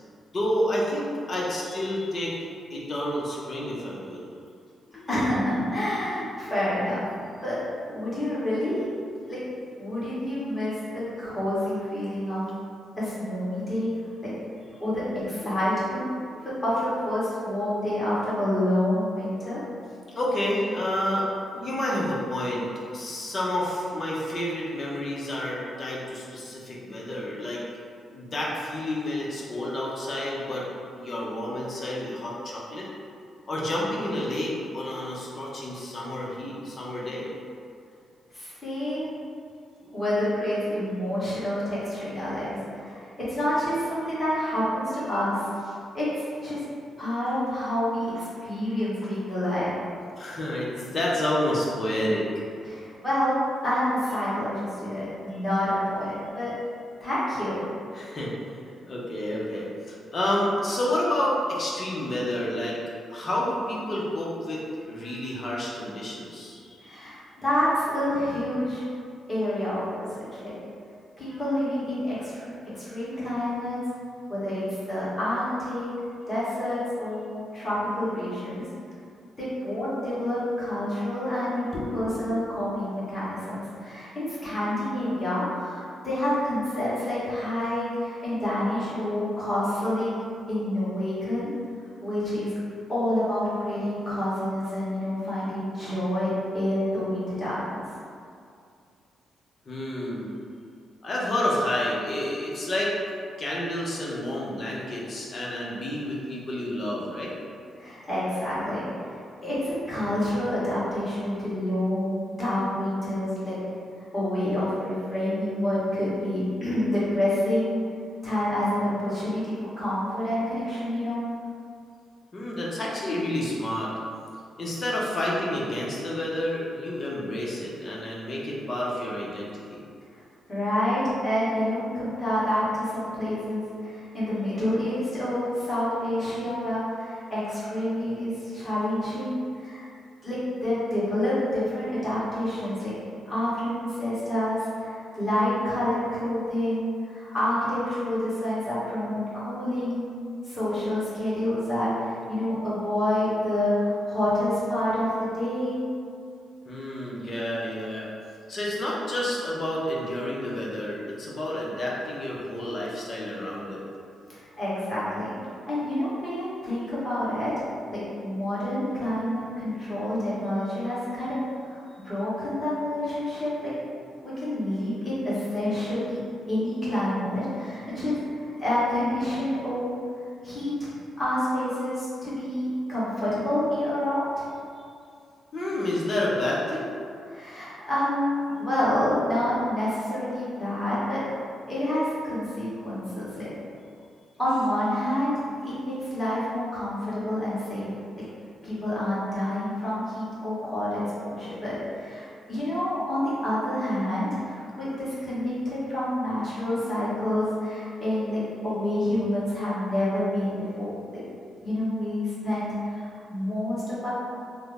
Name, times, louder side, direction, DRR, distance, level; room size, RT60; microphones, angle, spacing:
voice 1, 0.3-2.4 2.7-4.2 4.9-5.1 15.4-15.5 20.1-22.6 22.9-27.6 28.1-30.7 31.0-32.9 33.5-37.3 39.8-39.9 49.0-49.1 50.2-52.2 57.9-58.3 58.8-62.8 63.1-64.6 64.9-67.0 71.3-71.4 81.7-82.8 99.7-100.3 101.0-102.9 103.4-107.3 122.3-123.9 124.6-129.8 156.7-158.1 158.5-163.8 185.5-186.9 193.3-193.4, left 1 dB, 40° left, -4 dB, 0.7 m, -29 dB
voice 2, 5.1-7.0 7.4-7.6 7.8-8.8 9.3-9.4 9.8-12.4 13.0-13.9 14.2-14.3 14.8-16.0 16.4-19.6 38.3-39.1 39.9-45.5 45.9-46.6 47.0-49.7 52.7-53.4 53.6-56.5 57.0-57.6 66.8-68.9 69.3-70.5 71.2-73.8 74.3-75.9 76.3-78.6 79.4-90.1 90.5-91.5 92.0-92.6 92.9-97.8 107.8-113.6 114.1-117.8 118.2-121.2 130.1-130.2 130.5-139.8 140.2-142.9 143.3-150.0 150.4-155.8 164.3-165.4 165.7-167.6 167.9-173.7 174.2-176.2 176.5-180.0 180.4-180.7 181.2-184.5 187.3-191.2 191.7-193.5 194.4-198.2 198.6-211.2 211.6-214.1, left 1 dB, 20° left, -11 dB, 1.5 m, -28 dB
3.5 x 2.1 x 3.4 m, 2.3 s
cardioid pair, 105°, 0 cm